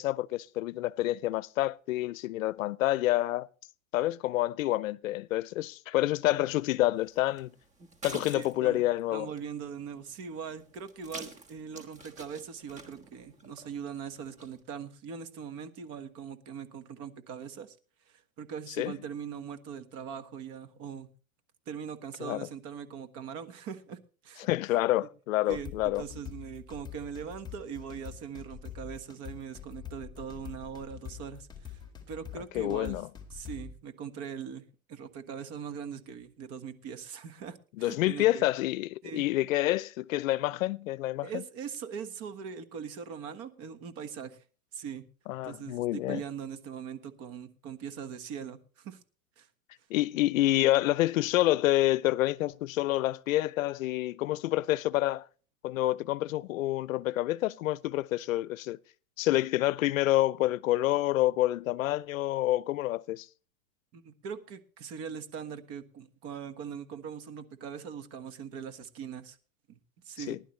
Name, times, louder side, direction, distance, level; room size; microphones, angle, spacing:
voice 1, 0.0-3.5 3.9-7.5 8.0-9.3 18.8-18.9 22.2-22.5 24.4-26.0 32.5-33.1 37.8-41.4 45.3-46.2 49.9-55.3 55.6-58.8 59.2-63.3 70.2-70.4, left 16 dB, 75° left, 0.6 m, -28 dB
sound 1, 7.0-14.6, right 3 dB, 15° right, 1.5 m, -49 dB
voice 2, 8.3-17.8 18.1-21.1 21.7-24.5 25.5-31.8 32.1-33.0 33.3-38.5 39.0-39.2 41.2-44.4 44.7-45.0 45.4-49.0 49.4-49.5 63.9-69.4 69.7-69.8 70.0-70.4, right 7 dB, 35° right, 1.5 m, -41 dB
sound 2, 25.5-33.7, left 8 dB, 10° left, 1.9 m, -45 dB
19.5 x 11.5 x 3.2 m
supercardioid pair, 145°, 41 cm